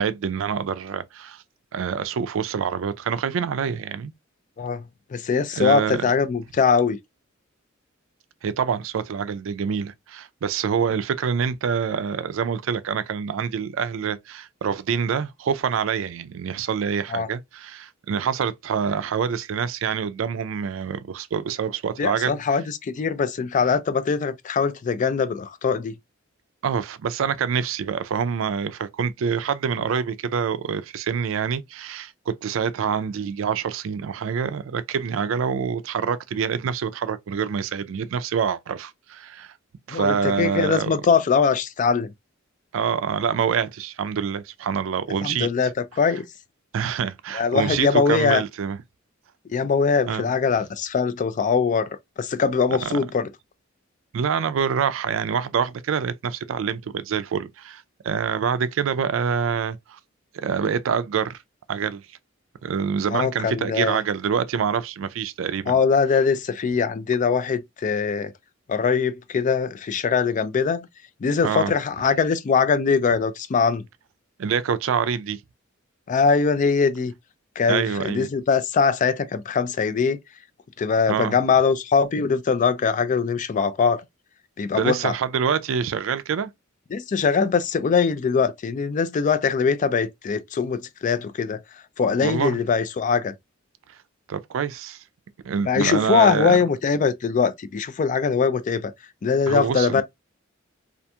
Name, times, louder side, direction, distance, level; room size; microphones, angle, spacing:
voice 1, 0.0-1.4 1.7-4.1 5.5-6.0 8.4-22.4 26.6-39.5 39.9-41.0 42.7-45.5 46.7-48.8 50.1-50.3 54.1-60.0 60.3-61.4 61.7-62.0 62.6-65.8 71.4-71.7 74.4-75.4 77.7-78.3 81.1-81.4 84.7-86.5 92.2-92.6 94.3-95.0 95.4-96.6 99.5-100.0, right 7 dB, 70° right, 0.4 m, -26 dB
voice 2, 5.1-7.0 17.1-17.3 22.0-25.9 39.9-42.1 45.2-46.2 47.3-48.4 49.5-53.3 63.1-64.0 65.7-68.3 68.7-70.9 71.2-73.8 76.1-77.1 77.6-80.2 80.8-84.0 84.6-85.1 86.9-91.6 92.0-93.3 95.7-98.9 99.2-100.0, left 5 dB, 40° left, 0.3 m, -22 dB
2.8 x 2.4 x 2.2 m
head